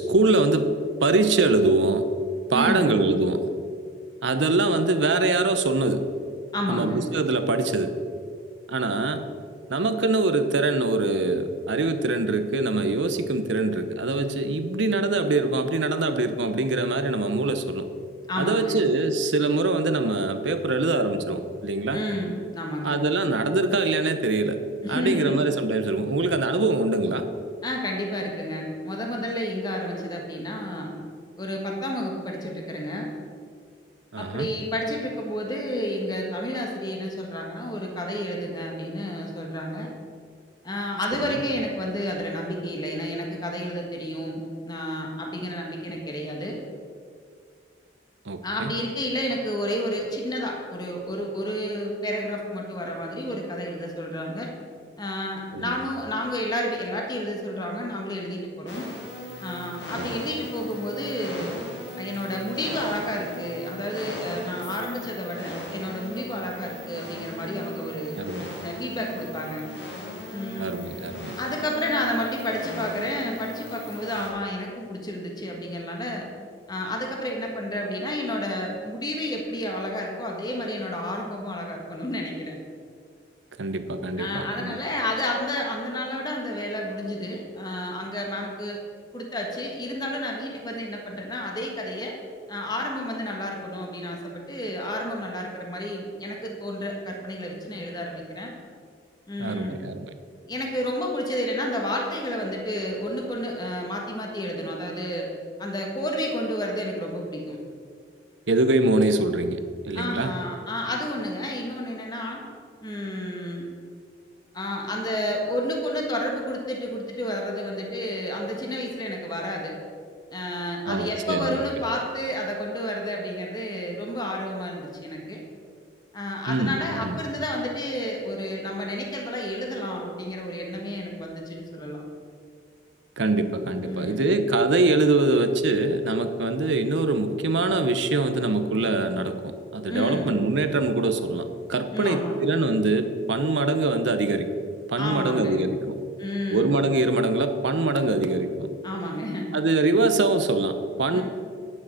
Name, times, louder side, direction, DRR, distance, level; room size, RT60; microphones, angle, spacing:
voice 1, 0.1-0.7 1.0-2.0 2.5-3.4 4.2-6.0 6.7-7.9 8.7-9.2 9.7-17.9 18.4-22.0 22.8-24.6 24.9-27.2 34.1-34.5 48.3-48.7 55.5-55.7 60.0-60.1 68.2-68.5 70.6-71.4 83.6-84.8 99.4-100.1 108.5-109.6 109.9-110.3 120.9-121.6 126.5-127.2 133.2-144.5 144.9-146.0 146.5-148.7 149.5-151.2, right 2 dB, 85° right, 9 dB, 0.8 m, -23 dB
voice 2, 2.5-2.9 6.5-7.0 18.3-18.8 21.9-23.0 24.8-25.4 27.6-30.9 31.4-33.1 34.2-39.9 40.6-46.6 48.4-54.5 55.0-58.9 59.4-61.6 62.0-68.2 68.6-69.6 70.3-70.8 71.4-76.2 76.7-82.6 84.2-88.8 89.1-92.1 92.5-98.5 99.3-99.8 100.5-105.3 105.6-107.6 109.9-112.4 112.8-113.6 114.5-119.7 120.3-125.4 126.1-132.0 133.9-134.3 139.9-140.4 141.9-142.5 145.0-145.6 146.2-146.7 148.8-149.5 151.1-151.2, equal, 20° left, 1 dB, 1.4 m, -30 dB
sound 1, 58.7-74.3, left 1 dB, 80° left, 2.3 m, -38 dB
9.9 x 6.5 x 6.4 m, 2.1 s
head